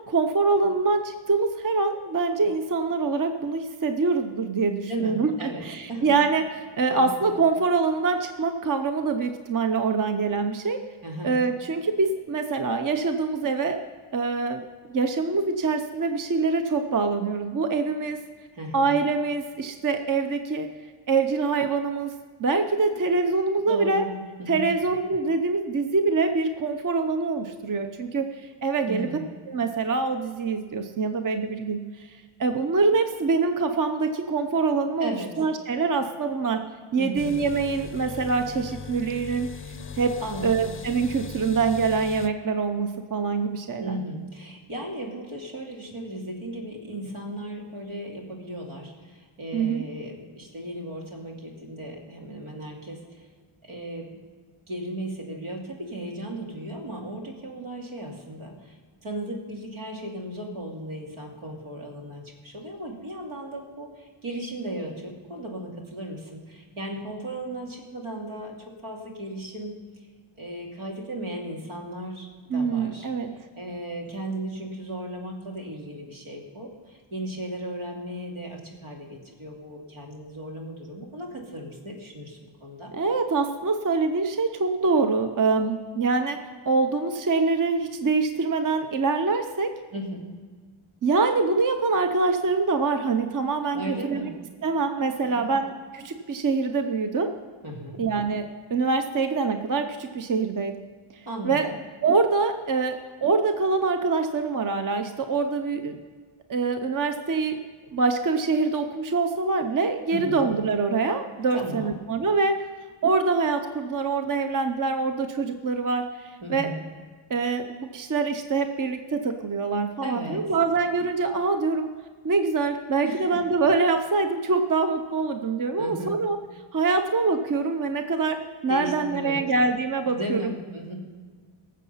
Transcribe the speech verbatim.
Konfor alanından çıktığımız her an bence insanlar olarak bunu hissediyoruzdur diye Değil mi? düşünüyorum. Evet. Yani, eee, aslında konfor alanından çıkmak kavramı da büyük ihtimalle oradan gelen bir şey. Hı hı. Eee, çünkü biz mesela yaşadığımız eve, eee, yaşamımız içerisinde bir şeylere çok bağlanıyoruz. Bu evimiz, Hı hı. ailemiz, işte, evdeki evcil hayvanımız, belki de televizyonumuzda bile Doğru. Hı hı. televizyon dediğimiz dizi bile bir konfor alanı oluşturuyor. Çünkü eve Hı gelip hı. mesela o diziyi izliyorsun ya da belli bir gün. Eee, bunların hepsi benim kafamdaki konfor alanını Evet. oluşturan şeyler aslında bunlar. Hı hı. Yediğin yemeğin mesela çeşitliliğinin hep, eee, Anladım. senin kültüründen gelen yemekler olması falan gibi Hı şeyler. hı. Yani, burada şöyle düşünebiliriz, dediğin gibi insanlar böyle yapabiliyorlar. Hı hı. Eee, işte, yeni bir ortama girdiğinde hemen hemen herkes, eee, gerilme hissedebiliyor. Tabii ki heyecan da duyuyor ama oradaki olay şey aslında, tanıdık bildik her şeyden uzak olduğunda insan konfor alanından çıkmış oluyor ama bir yandan da bu gelişim de yaratıyor. Bu konuda bana katılır mısın? Yani konfor alanından çıkmadan da çok fazla gelişim, eee, kaydedemeyen insanlar da Hımm, var. evet. Eee, kendini çünkü zorlamakla da ilgili bir şey bu. Yeni şeyler öğrenmeye de açık hâle getiriyor bu kendini zorlama durumu. Buna katılır mısın? Ne düşünürsün bu konuda? Evet, aslında söylediğin şey çok doğru. Emm, yani olduğumuz şeyleri hiç değiştirmeden ilerlersek Hı hı. yani bunu yapan arkadaşlarım da var. Hani tamamen Öyle kötülemek mi? istemem. Hı Mesela ben hı. küçük bir şehirde büyüdüm. Hı hı. Yani üniversiteye gidene kadar küçük bir şehirdeydim ve Anladım. orada, eee, orada kalan arkadaşlarım var hâlâ. İşte, orada bir, eee, üniversiteyi başka bir şehirde okumuş olsalar bile Hı geri hı. döndüler oraya dört sene Tamam. sonra ve orada hayat kurdular, orada evlendiler, orada çocukları var Hı ve, hı. eee, bu kişiler, işte, hep birlikte takılıyorlar falan filan. Evet. Bazen görünce, "A!" diyorum, "Ne güzel, belki de ben de böyle yapsaydım çok daha mutlu olurdum." diyorum Hı ama hı. sonra hayatıma bakıyorum ve ne kadar nereden nereye Değiştiğini görüyorsun, geldiğime değil bakıyorum. mi? Hı hı.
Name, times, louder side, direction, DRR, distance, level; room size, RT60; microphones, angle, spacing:
voice 1, 0.1-6.4 6.8-10.8 11.2-13.8 14.1-14.6 14.9-18.2 18.7-20.7 21.1-22.1 22.4-24.0 24.5-29.1 29.5-36.6 36.9-39.5 40.0-40.2 40.4-44.0 49.5-49.8 72.5-73.3 82.9-86.4 86.7-89.7 91.0-94.3 94.6-97.3 98.0-100.8 101.4-101.7 102.0-106.0 106.5-107.6 107.9-112.6 113.0-116.7 117.3-121.9 122.2-126.4 126.7-130.5, right 4 dB, 40° right, 7 dB, 0.8 m, -25 dB
voice 2, 4.9-6.2 6.9-7.2 11.0-11.4 18.5-18.9 23.7-24.1 24.4-24.7 28.9-29.2 35.0-35.3 37.0-37.3 40.2-40.7 43.8-53.3 53.6-54.2 54.7-69.8 70.4-72.3 72.5-73.1 73.5-82.9 89.9-90.3 93.7-94.3 95.2-95.5 97.6-98.0 101.3-101.7 110.1-110.4 111.5-112.0 116.4-116.8 120.0-120.5 123.0-123.4 125.8-126.2 128.7-129.5 130.1-130.9, right 1 dB, 85° right, 0 dB, 2.7 m, -36 dB
sound 1, 37.2-42.3, left 7 dB, 25° left, 0.5 m, -39 dB
18.5 x 7.4 x 5.6 m, 1.5 s
wide cardioid pair, 100°, 48 cm